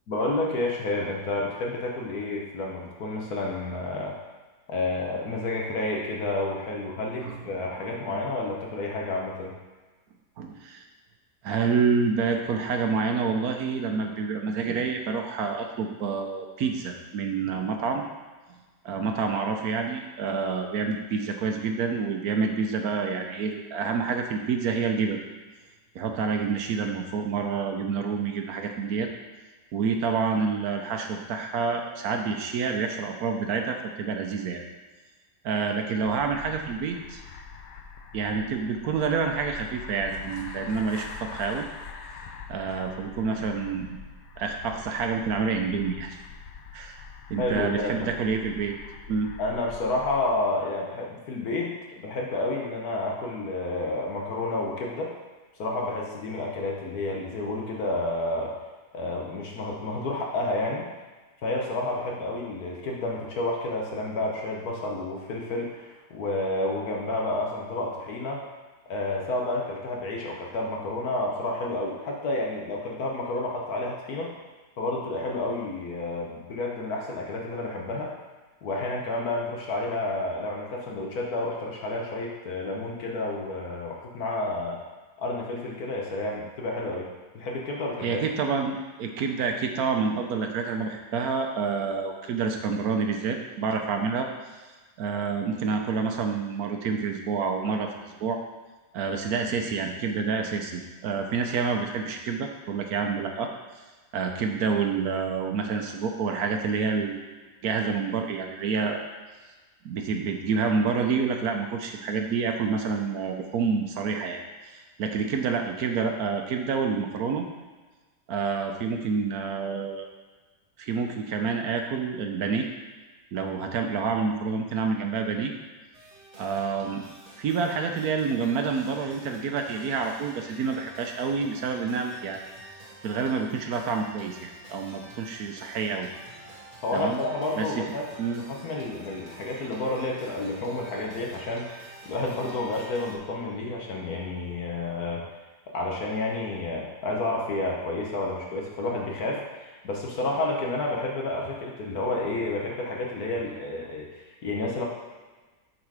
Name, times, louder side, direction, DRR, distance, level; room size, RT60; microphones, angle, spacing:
voice 1, 0.1-4.2 4.7-9.5 47.4-48.1 49.4-55.1 55.6-58.5 58.9-60.9 61.4-68.4 68.9-74.3 74.8-78.1 78.6-84.8 85.2-87.1 87.3-88.2 136.8-138.1 138.4-145.2 145.7-154.1 154.4-154.9, left 2 dB, 65° left, -1 dB, 1.4 m, -30 dB
voice 2, 10.4-10.8 11.4-18.0 18.8-25.2 25.9-29.1 29.7-34.6 35.4-37.2 38.1-41.6 42.5-44.0 44.4-46.2 46.7-47.0 47.3-48.8 49.1-49.3 88.0-94.3 95.0-98.4 98.9-103.5 104.1-107.2 107.6-109.0 109.8-117.4 118.3-120.1 120.8-122.7 123.3-125.5 126.4-127.0 127.4-132.4 133.0-136.1 136.9-137.2 137.6-137.9 138.2-138.4, right 5 dB, 65° right, 4 dB, 1.1 m, -28 dB
sound 1, 36.0-50.5, left 5 dB, 85° left, 1.3 m, -44 dB
sound 2, 125.9-143.2, right 1 dB, 30° right, 0.9 m, -48 dB
7.7 x 4.1 x 4.8 m, 1.3 s
omnidirectional pair, 1.8 m